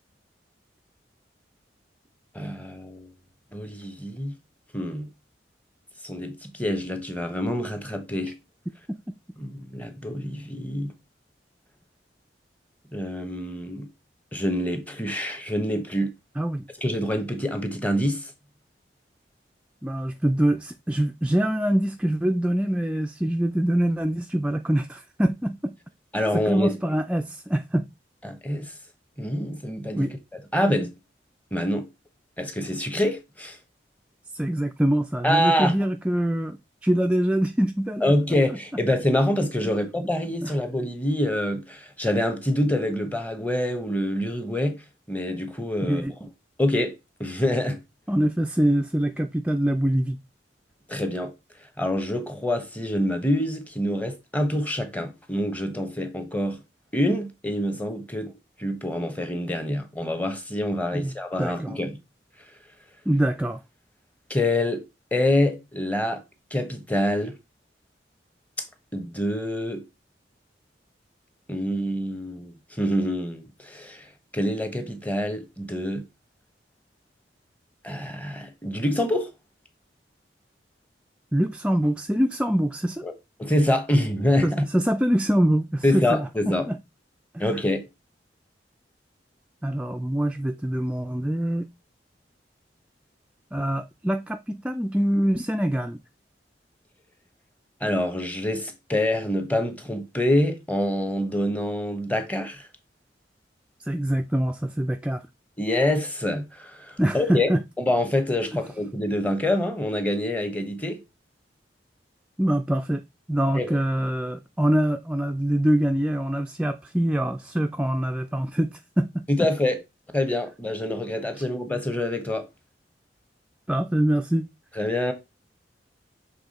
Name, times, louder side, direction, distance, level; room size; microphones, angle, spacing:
voice 1, 2.3-3.1 3.5-4.4 4.7-5.1 6.0-8.3 9.4-10.9 12.9-13.9 14.3-16.1 16.8-18.3 26.1-26.7 28.2-28.7 29.2-30.9 31.5-31.9 32.4-33.6 35.2-35.8 38.0-44.8 45.1-46.0 46.6-46.9 47.2-47.8 50.9-51.3 51.8-56.6 56.9-58.3 58.6-62.0 64.3-64.8 65.1-66.2 66.5-67.4 68.9-69.8 71.5-74.1 74.3-76.0 77.8-79.3 83.0-83.1 83.4-84.7 85.8-86.7 87.4-87.9 97.8-102.7 105.6-107.5 107.8-111.0 113.5-113.8 119.3-119.8 120.1-122.4 124.8-125.1, left 1 dB, 10° left, 1.0 m, -26 dB
voice 2, 16.4-16.7 19.8-25.7 26.3-27.9 30.0-30.1 34.3-38.1 39.6-39.7 40.4-40.5 45.8-46.1 48.1-50.2 60.9-61.8 63.1-63.6 81.3-83.0 84.4-86.3 86.7-86.8 87.3-87.4 89.6-91.7 93.5-96.0 103.8-105.2 107.0-107.6 112.4-113.0 113.3-119.5 123.7-124.5, right 1 dB, 5° right, 0.3 m, -24 dB
6.8 x 3.6 x 4.1 m
head